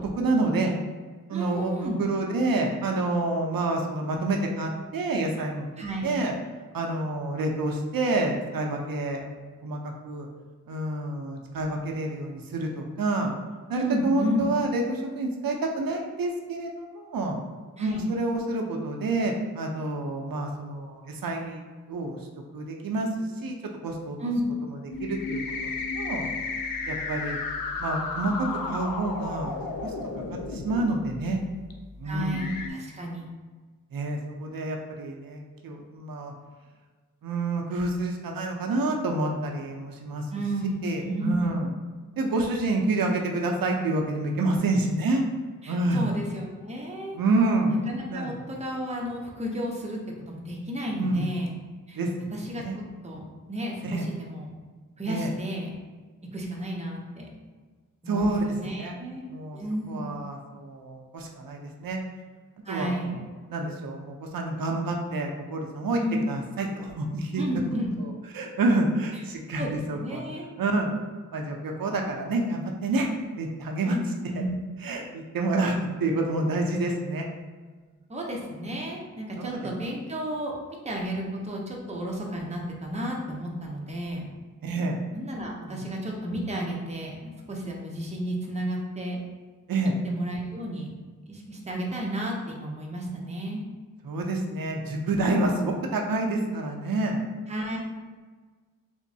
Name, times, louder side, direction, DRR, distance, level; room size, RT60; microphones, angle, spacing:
voice 1, 0.2-0.7 1.3-5.7 6.0-6.3 6.7-9.3 9.6-10.3 10.7-13.3 13.7-17.4 17.8-21.6 21.9-22.2 22.5-23.6 23.8-24.2 25.0-26.3 26.9-27.4 27.8-29.5 29.8-29.9 30.3-31.4 32.0-32.3 33.9-36.3 37.2-40.3 40.8-41.7 42.2-45.2 45.7-46.1 47.1-47.8 48.1-48.4 51.0-51.3 51.9-52.8 53.8-54.0 55.1-55.3 58.1-58.4 58.7-59.0 59.3-59.6 59.9-62.0 62.7-63.2 63.5-66.0 66.3-67.4 68.0-70.2 70.6-70.9 71.3-73.1 73.4-74.0 74.8-77.3 79.4-79.7 84.6-85.0 85.7-85.8 89.7-89.9 94.0-97.2, right 2 dB, 85° right, 1 dB, 0.5 m, -28 dB
voice 2, 1.3-2.0 5.8-6.1 13.7-14.5 17.8-18.0 24.2-24.4 32.0-33.2 40.3-41.5 45.6-47.2 47.9-50.0 50.3-51.6 51.9-52.0 52.3-52.6 53.0-53.2 53.5-54.5 55.0-55.8 56.3-57.3 58.0-60.1 62.6-63.2 66.0-66.2 67.4-67.9 69.1-69.2 69.6-70.4 73.9-74.0 74.3-74.5 78.1-84.3 85.1-89.2 90.0-90.9 91.3-93.6 95.2-95.5 97.5-97.8, equal, 20° right, -2 dB, 0.6 m, -32 dB
sound 1, 24.9-31.0 31.7-31.8 32.3-32.7, left 4 dB, 80° left, 0.5 m, -33 dB
3.5 x 3.0 x 2.6 m, 1.4 s
wide cardioid pair, 80°, 34 cm